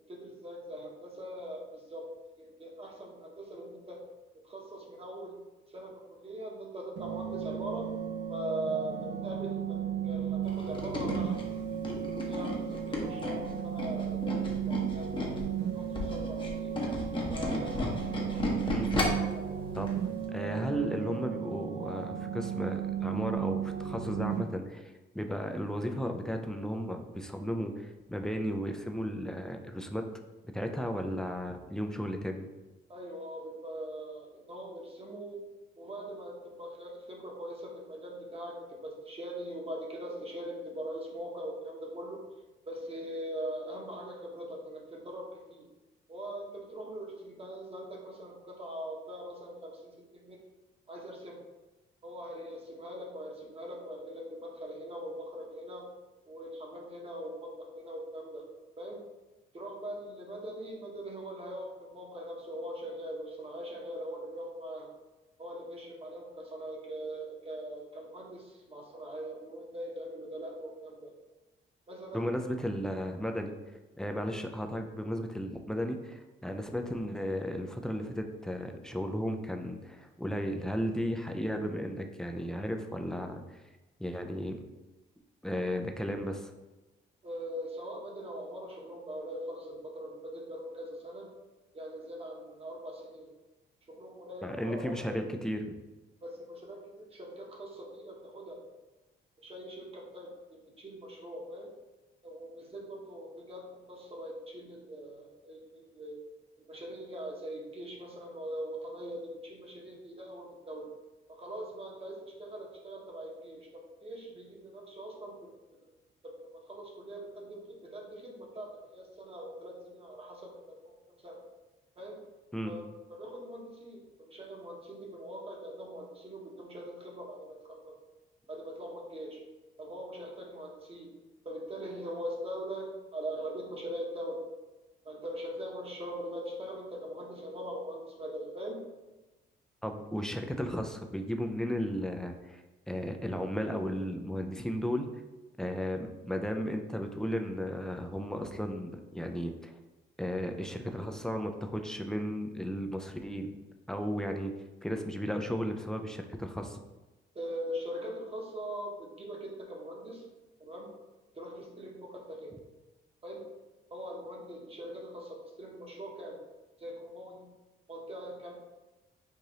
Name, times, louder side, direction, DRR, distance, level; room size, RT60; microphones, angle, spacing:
voice 1, 0.0-2.0 2.4-4.0 4.4-5.4 5.7-7.8 8.3-9.8 10.0-11.4 12.3-15.1 15.4-16.8 17.3-17.7 18.2-19.6 32.9-35.4 35.8-42.2 42.7-45.7 46.1-50.4 50.9-51.3 52.0-55.9 56.3-58.4 58.8-59.0 59.5-64.9 65.4-71.0 71.9-72.3 87.2-91.3 91.7-93.3 93.9-95.2 96.2-98.6 99.4-101.7 102.2-103.6 103.9-106.2 106.6-110.9 111.3-113.7 114.0-115.9 116.2-120.6 121.2-121.4 122.0-122.2 122.6-122.8 123.1-127.6 128.5-129.4 129.8-131.1 131.4-134.4 135.0-138.8 157.3-160.2 160.6-160.9 161.3-162.5 163.2-163.4 163.9-166.4 166.8-167.4 167.9-168.5, right 1 dB, 30° right, -2 dB, 1.1 m, -41 dB
sound 1, 7.0-24.4, right 9 dB, 60° right, 0.5 m, -35 dB
Tools, 10.5-15.5 15.8-19.3 19.8-19.9 20.2-20.3, left 2 dB, 25° left, 0.8 m, -34 dB
voice 2, 18.7-19.1 19.7-20.0 20.3-30.0 30.5-32.5 72.1-73.5 74.0-83.4 84.0-84.6 85.4-86.5 94.4-95.7 122.5-122.7 139.8-145.1 145.6-149.7 150.2-153.5 153.9-154.5 154.8-156.8, equal, 5° left, 5 dB, 0.4 m, -34 dB
4.8 x 2.5 x 2.8 m, 1.1 s
cardioid pair, 90°, 20 cm